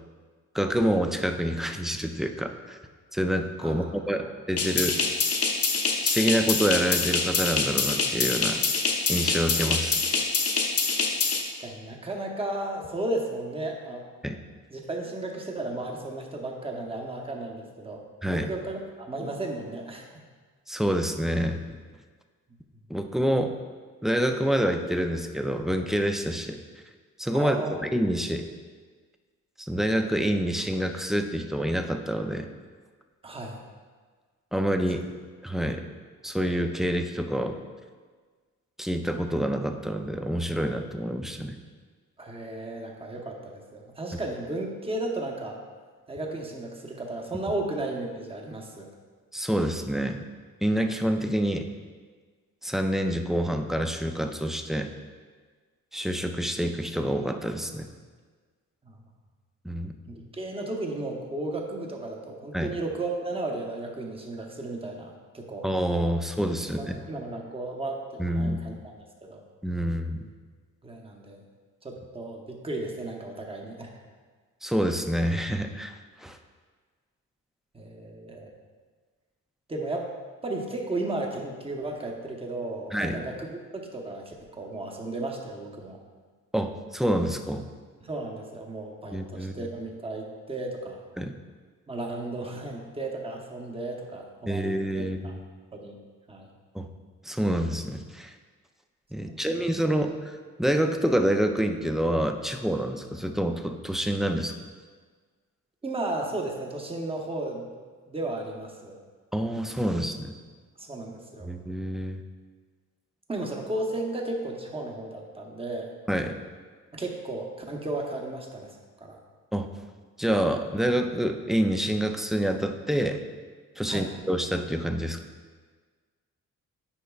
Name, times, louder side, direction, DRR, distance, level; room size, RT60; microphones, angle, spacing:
voice 1, 0.5-2.8 3.1-5.0 6.0-8.6 9.1-10.0 14.2-14.4 18.2-18.5 20.7-21.6 22.9-23.6 24.0-26.6 27.2-28.4 29.6-32.5 34.5-35.1 35.4-35.8 36.2-37.6 38.8-41.6 49.3-50.2 50.6-51.7 52.6-54.9 55.9-57.9 59.6-59.9 62.5-62.7 65.6-66.9 68.2-68.6 69.6-70.2 74.6-75.9 76.2-76.4 82.9-83.2 86.5-87.7 89.1-89.6 91.2-91.3 94.5-95.4 96.7-96.9 97.2-98.3 99.1-104.5 109.3-110.4 111.4-112.2 116.1-116.3 119.5-119.7 120.2-123.2 123.8-125.2, equal, ahead, 5 dB, 0.3 m, -27 dB
voice 2, 3.6-4.3 4.6-4.7 11.4-14.0 14.7-20.1 27.3-27.9 33.2-33.6 42.2-45.6 46.1-48.9 58.8-58.9 60.1-65.7 66.7-69.4 70.8-71.4 71.8-73.9 77.7-78.5 79.7-80.1 80.4-86.0 88.0-91.0 91.9-95.3 95.7-96.0 96.3-96.5 99.2-99.5 105.8-107.7 108.1-109.0 110.8-111.5 113.3-115.9 116.9-118.7 119.0-119.2 123.8-124.1, right 2 dB, 15° right, 1 dB, 0.9 m, -34 dB
sound 1, 4.6-11.4, left 4 dB, 45° left, 0.8 m, -25 dB
10.0 x 5.1 x 2.3 m, 1.5 s
cardioid pair, 110°, 33 cm